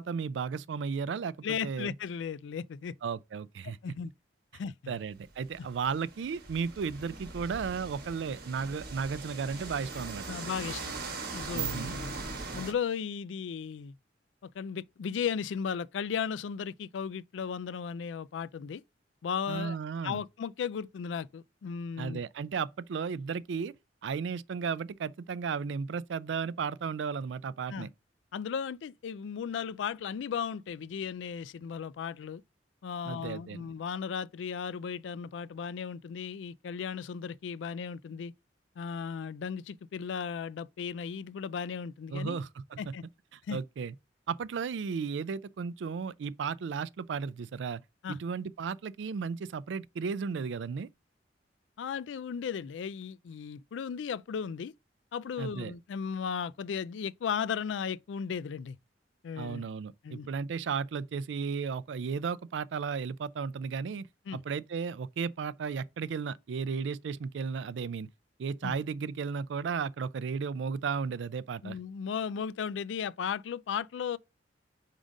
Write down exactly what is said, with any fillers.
మీ భాగస్వామి అయ్యారా? లేకపోతే లేదు, లేదు, లేదు, లేదు. ఓకే. ఓకే. సరే అండి. అయితే వాళ్ళకి, మీకు ఇద్దరికి కూడా ఒకళ్ళే నాగ నాగార్జున గారంటే బా ఇష్టం అనమాట. ఆ! బాగా ఇష్టం. సో, హుహు. అందులో ఇది ఒక వి 'విజయ్' అనే సినిమాలో 'కళ్యాణ సుందరికి కౌగిట్లో వందనం' అనే ఓ పాటుంది. బా ఆ! ఆ ఆ! ఒక్క ముక్కే గుర్తుంది నాకు. హ్మ్. అదే. అంటే అప్పట్లో ఇద్దరికీ ఆయనే ఇష్టం గాబట్టి, ఖచ్చితంగా ఆవిడని ఇంప్రెస్ చేద్దామని పాడుతా ఉండేవాళ్ళనమాట ఆ ఆ! పాటని. అందులో అంటే ఈ మూడు నాలుగు పాటలు అన్నీ బావుంటాయి 'విజయ్' అనే సినిమాలో పాటలు. అదే. ఆహ్, అదే హ్మ్. అండి. 'వానరాత్రి ఆరుబయట' అన్న పాట బానే ఉంటుంది. ఈ 'కళ్యాణ సుందరికి' బానే ఉంటుంది. ఆహ్, 'డంగ్ చిక్కు పిల్ల డప్పేయన' ఇది కూడా బానే ఉంటుంది ఓహో! గానీ ఓకే. అప్పట్లో ఈ ఏదైతే కొంచెం ఈ పాటలు లాస్ట్‌లో పాడారు చూసారా? ఆ! ఇటువంటి పాటలకి మంచి సెపరేట్ క్రేజ్ ఉండేది గదండీ! ఆ! అంటే ఉండేదండి. ఈ ఈ ఇప్పుడు ఉంది. అప్పుడు ఉంది. అప్పుడు అదే. హ్మ్, ఆహ్, కొద్దిగా ఎక్కువ ఆదరణ ఎక్కువుండేదిలెండి. హ్మ్. అవునవును. హ్మ్. ఇప్పుడంటే షార్ట్‌లొచ్చేసి ఒక ఏదో ఒక పాట అలా ఎళ్ళిపోతా ఉంటుంది గానీ, హ్మ్. అప్పుడైతే ఒకే పాట ఎక్కడికెళ్ళినా, ఏ రేడియో స్టేషన్‌కెళ్ళినా అదే ఐ మీన్ ఏ హ్మ్. చాయ్ దగ్గరికెళ్ళినా కూడా అక్కడ ఒక రేడియో మోగుతా ఉండేది అదే పాట. హ్మ్. మో మోగుతా ఉండేది. ఆ పాటలు, పాటలు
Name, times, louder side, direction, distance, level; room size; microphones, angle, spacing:
voice 1, 0.0-1.9 3.0-3.8 4.9-10.4 11.5-12.0 19.5-20.2 22.0-23.7 24.0-27.9 33.0-33.7 42.1-42.9 43.5-43.9 44.3-47.8 48.1-50.9 55.4-55.7 59.4-68.1 68.4-71.8, right 5 dB, 75° right, 0.4 m, -34 dB
voice 2, 1.4-2.9 3.6-4.1 4.5-4.9 10.3-10.8 11.3-12.1 12.5-13.9 14.4-18.8 19.2-19.8 20.0-22.2 27.7-27.9 28.3-32.4 32.8-38.3 38.8-42.4 42.8-43.0 43.5-43.6 48.0-48.2 51.8-54.7 55.1-58.8 59.2-59.6 60.0-60.3 64.3-64.4 68.6-68.7 71.6-74.2, left 7 dB, 85° left, 0.3 m, -36 dB
sound 1, 5.0-12.7, right 4 dB, 55° right, 1.3 m, -40 dB
5.0 x 3.7 x 5.1 m
head